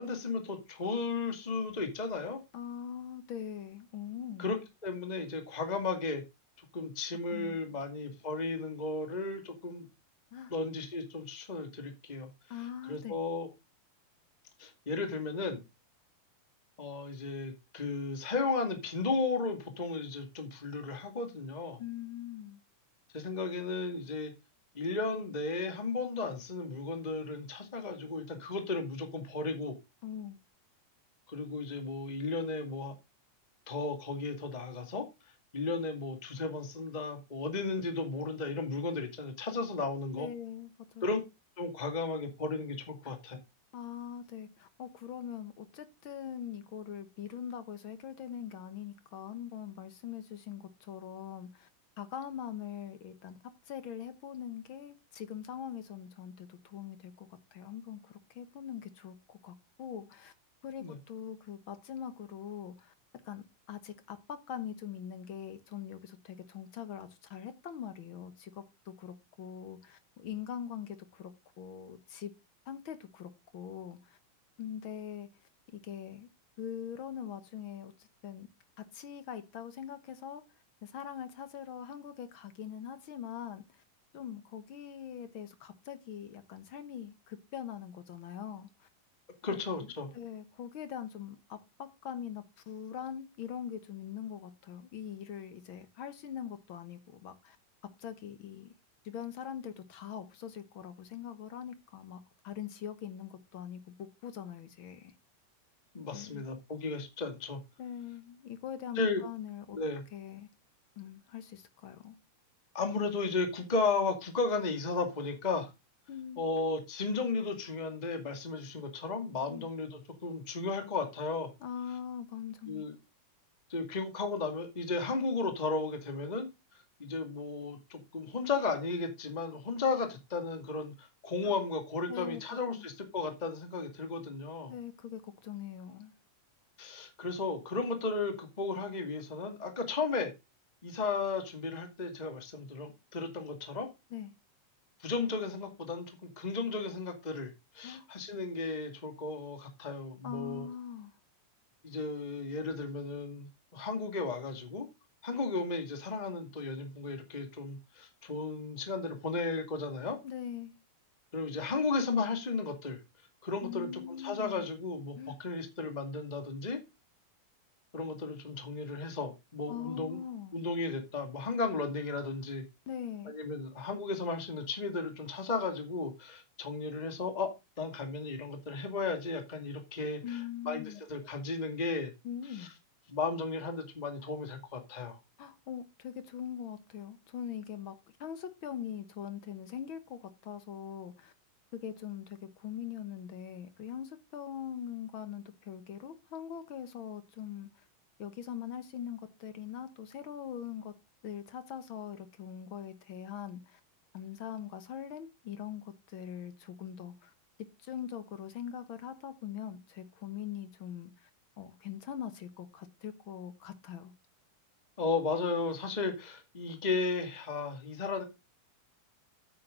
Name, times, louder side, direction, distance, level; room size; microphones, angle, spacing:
voice 1, 0.0-2.4 4.4-6.2 6.7-9.9 10.5-12.3 12.9-13.5 14.6-15.6 16.8-21.8 23.1-24.3 24.7-29.7 31.3-32.9 33.7-35.1 35.5-40.3 41.0-41.2 41.6-43.4 60.8-61.0 89.4-90.1 105.9-107.6 109.0-109.2 109.7-110.0 112.7-115.7 116.4-121.5 122.7-122.9 123.7-126.5 127.0-134.7 136.8-140.3 140.8-143.9 145.0-150.7 151.8-154.9 155.2-160.2 161.3-163.0 163.4-166.8 167.9-170.2 170.5-172.6 173.3-177.5 177.8-180.4 180.7-182.1 182.6-182.7 183.1-185.2 215.0-218.2, left 4 dB, 15° left, 1.7 m, -34 dB
voice 2, 2.5-4.5 7.3-7.8 10.3-10.5 12.5-13.1 21.8-22.6 30.0-30.4 40.1-41.0 43.0-43.1 43.7-51.7 52.0-53.4 53.7-60.3 60.6-62.9 63.2-71.3 71.6-72.3 72.7-74.2 74.6-75.3 75.7-76.3 76.6-78.5 78.8-80.4 80.8-83.8 84.1-88.9 89.4-89.6 90.1-97.6 98.0-98.7 99.0-105.1 106.1-106.4 107.8-109.8 110.1-110.5 111.0-112.2 116.1-116.4 119.5-119.7 121.6-122.9 131.4-131.5 132.1-132.9 134.7-136.1 144.1-144.3 147.8-148.1 150.2-151.1 160.2-160.7 163.6-164.7 165.2-165.4 169.7-170.6 172.9-173.3 180.2-181.0 182.2-182.7 185.4-191.3 191.7-197.9 198.2-200.9 201.2-203.8 204.1-207.3 207.6-211.3 211.6-214.1, left 9 dB, 60° left, 1.3 m, -42 dB
9.2 x 8.5 x 3.7 m
omnidirectional pair, 3.8 m